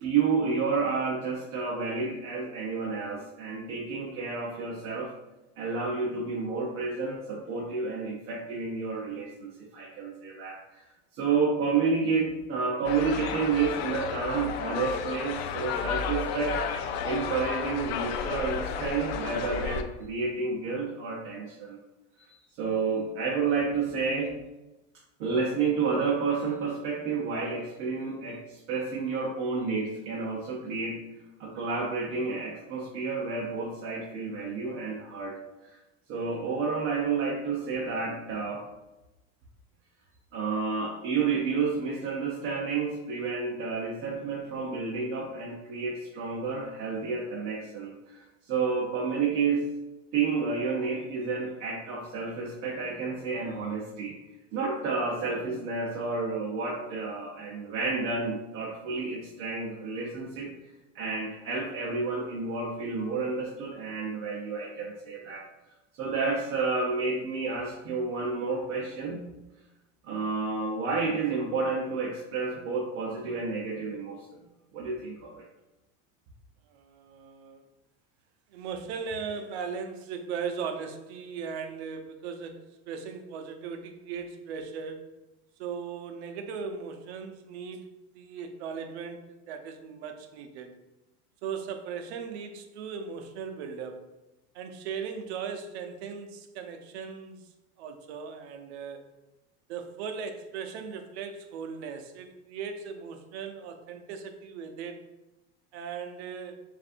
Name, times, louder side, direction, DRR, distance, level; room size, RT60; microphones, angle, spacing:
voice 1, 0.0-5.1 5.6-10.8 11.1-16.6 17.0-21.8 22.3-24.3 25.2-31.0 31.4-35.7 36.1-38.6 40.3-49.6 50.1-54.1 54.5-60.5 60.9-65.4 66.0-69.2 70.0-74.4 74.7-75.4, right 4 dB, 40° right, -3 dB, 0.8 m, -30 dB
sound 1, 12.8-19.8, left 7 dB, 75° left, 0.5 m, -32 dB
voice 2, 76.7-77.6 78.5-85.1 85.6-90.7 91.4-94.1 94.5-97.5 97.8-99.0 99.7-105.0 105.7-106.6, right 6 dB, 80° right, 6 dB, 0.7 m, -38 dB
7.0 x 2.6 x 2.6 m, 1.0 s
supercardioid pair, 165°, 32 cm